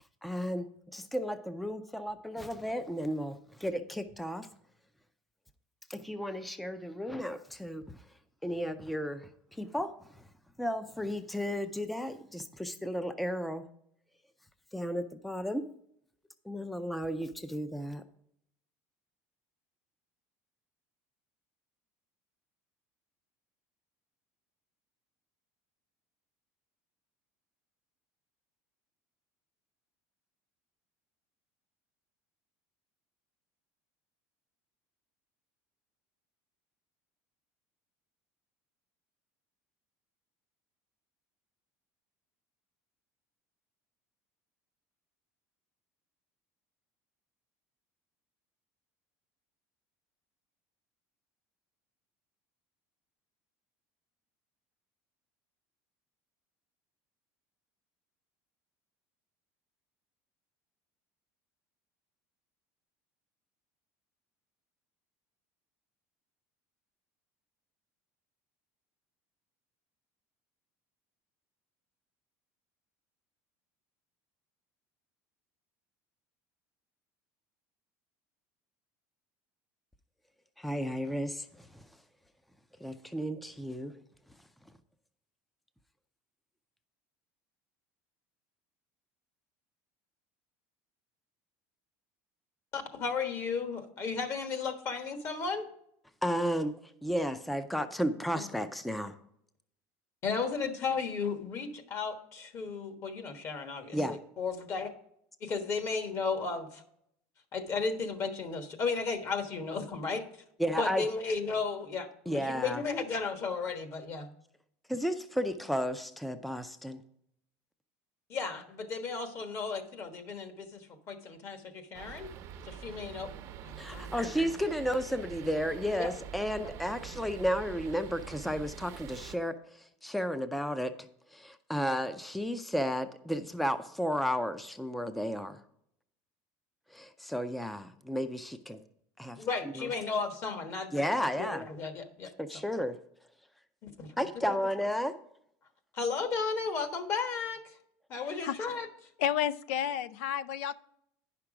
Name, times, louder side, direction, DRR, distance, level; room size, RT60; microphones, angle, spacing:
voice 1, 0.2-4.5 5.9-7.8 8.4-9.3 9.6-9.9 10.6-13.7 14.7-15.7 16.5-18.0 80.6-81.5 81.7-81.8 82.8-83.9 96.2-96.7 97.0-99.2 103.9-104.2 110.6-111.0 112.3-112.8 114.9-117.0 123.8-129.5 130.0-130.9 131.3-135.6 136.9-138.8 139.2-139.4 139.7-139.9 140.9-141.6 142.4-143.0 144.2-145.1, equal, ahead, 10 dB, 0.4 m, -33 dB
voice 2, 92.7-95.7 98.3-98.6 100.2-104.9 105.4-106.8 107.5-110.2 110.8-114.3 118.3-122.3 122.6-123.3 123.6-124.5 126.0-126.1 139.4-141.1 141.4-142.6 143.8-144.2 144.5-144.6 145.9-147.7 148.1-148.9, left 4 dB, 45° left, 7 dB, 1.3 m, -34 dB
sound 1, 121.9-129.4, right 8 dB, 50° right, 0.7 m, -45 dB
voice 3, 149.2-150.8, left 10 dB, 90° left, 15 dB, 0.4 m, -31 dB
9.7 x 5.9 x 4.9 m, 0.72 s
cardioid pair, 140°, 7 cm